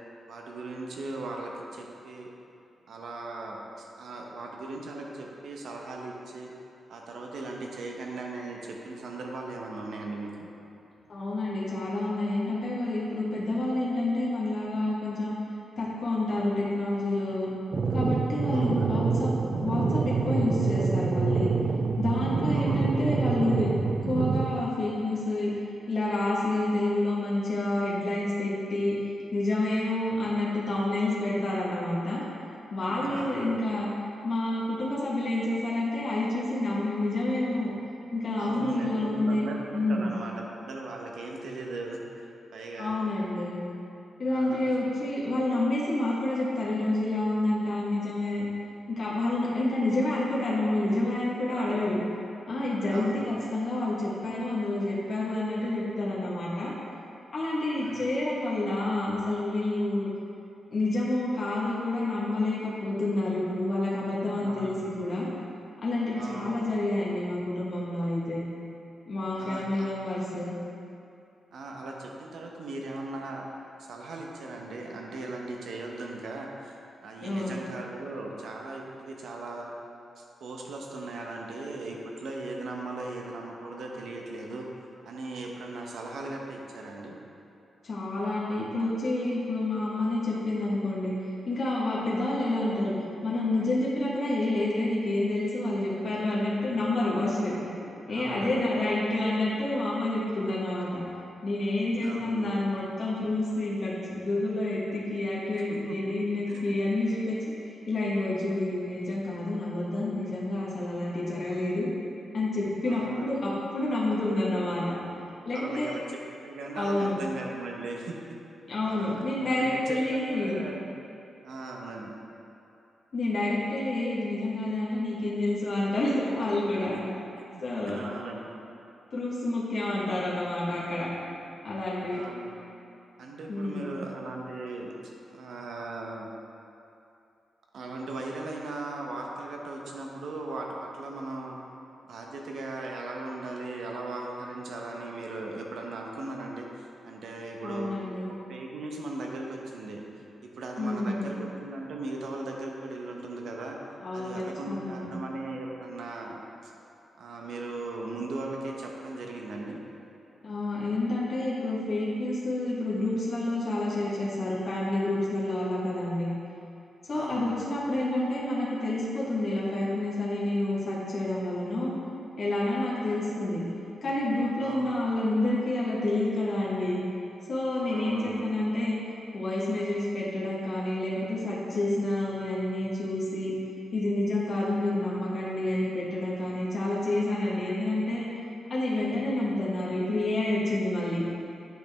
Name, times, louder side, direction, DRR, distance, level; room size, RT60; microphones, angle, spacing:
voice 1, 0.3-2.3 2.9-6.5 6.9-10.5 18.5-19.0 22.5-22.9 32.9-33.6 38.4-42.0 42.5-43.0 44.3-44.8 51.5-51.8 52.9-53.4 57.8-58.2 64.4-65.0 66.2-66.7 69.3-69.9 71.5-73.5 73.8-76.7 77.0-79.7 80.2-84.7 85.0-87.2 97.7-98.6 102.0-102.5 105.7-106.1 106.5-106.8 112.8-113.4 115.2-116.0 116.4-118.2 118.8-120.8 121.4-122.1 126.9-127.0 127.3-128.5 131.1-131.2 132.1-132.6 133.2-134.9 135.3-136.3 137.7-141.6 142.1-147.9 148.2-150.0 150.4-153.8 154.1-156.7 157.2-159.8 167.1-167.7 174.6-175.0 177.8-178.4, right 2 dB, 75° right, 0 dB, 0.9 m, -38 dB
voice 2, 11.1-15.3 15.8-17.5 17.9-19.3 19.6-21.5 22.0-23.7 24.1-25.5 25.9-29.0 29.3-32.2 32.7-33.9 34.2-37.7 38.1-39.4 39.7-40.1 42.8-43.6 44.2-48.4 48.9-52.0 52.5-56.7 57.3-60.1 60.7-65.3 65.8-68.4 69.1-70.5 77.2-77.6 87.8-92.9 93.2-97.5 98.1-101.0 101.4-107.4 107.6-111.9 112.3-115.0 115.4-115.9 116.7-117.2 118.7-120.6 123.1-127.0 127.6-128.0 129.1-131.1 131.6-132.2 133.5-134.0 147.6-148.3 150.8-151.3 154.0-155.1 160.4-166.3 167.1-171.9 172.4-173.6 174.0-177.0 177.5-179.0 179.3-183.5 183.9-188.3 188.7-191.2, left 2 dB, 45° left, -7 dB, 1.4 m, -29 dB
sound 1, 17.7-24.6, right 4 dB, 40° right, 0.3 m, -26 dB
9.2 x 5.3 x 3.5 m, 2.7 s
wide cardioid pair, 130°, 0 cm